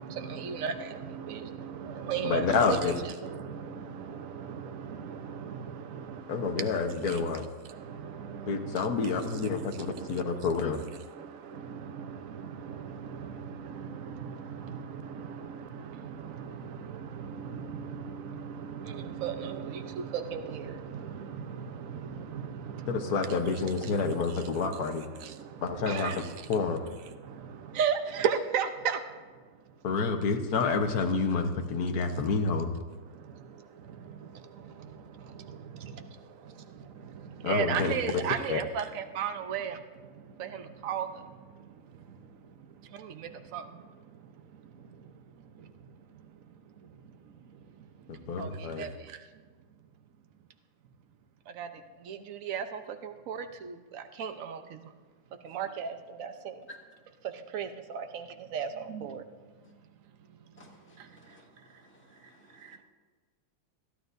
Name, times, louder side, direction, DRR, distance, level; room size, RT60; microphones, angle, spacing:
voice 1, 0.0-29.8 32.0-32.2 32.9-49.2 51.5-54.9 55.4-56.6 57.2-59.3 60.3-61.8 62.2-62.8, right 7 dB, 60° right, 7 dB, 0.9 m, -38 dB
voice 2, 2.2-2.9 6.3-7.4 8.5-10.8 22.9-25.1 25.6-26.1 26.5-26.8 29.8-32.7 37.4-37.9 38.5-38.6 48.1-48.8, left 4 dB, 50° left, 4 dB, 1.4 m, -28 dB
voice 3, 60.6-62.8, left 2 dB, 5° left, -2 dB, 1.8 m, -60 dB
22.0 x 13.5 x 2.7 m, 1.5 s
omnidirectional pair, 2.4 m